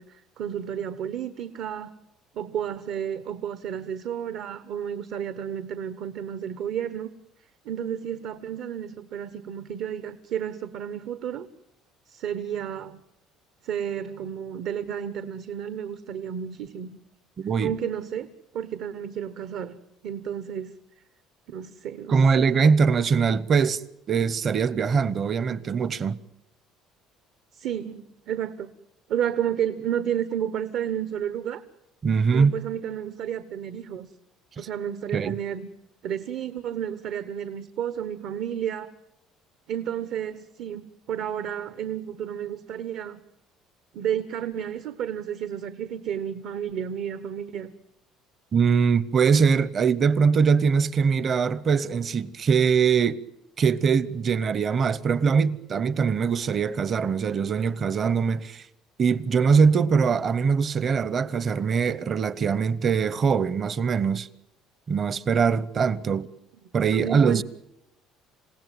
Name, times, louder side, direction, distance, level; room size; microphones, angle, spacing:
voice 1, 0.0-1.9 2.3-7.1 7.6-11.5 12.1-13.0 13.6-17.0 17.6-19.8 20.0-20.8 21.5-22.5 27.5-28.7 29.1-31.6 32.3-34.1 34.6-35.7 36.0-38.9 39.7-43.2 43.9-47.7 66.9-67.4, right 9 dB, 55° right, 1.1 m, -31 dB
voice 2, 22.1-23.8 24.1-26.2 32.0-32.5 35.1-35.4 48.5-53.2 53.6-58.6 59.0-64.3 64.9-66.3 66.7-67.4, right 6 dB, 30° right, 0.9 m, -22 dB
27.5 x 17.0 x 9.4 m
cardioid pair, 160°, 0 cm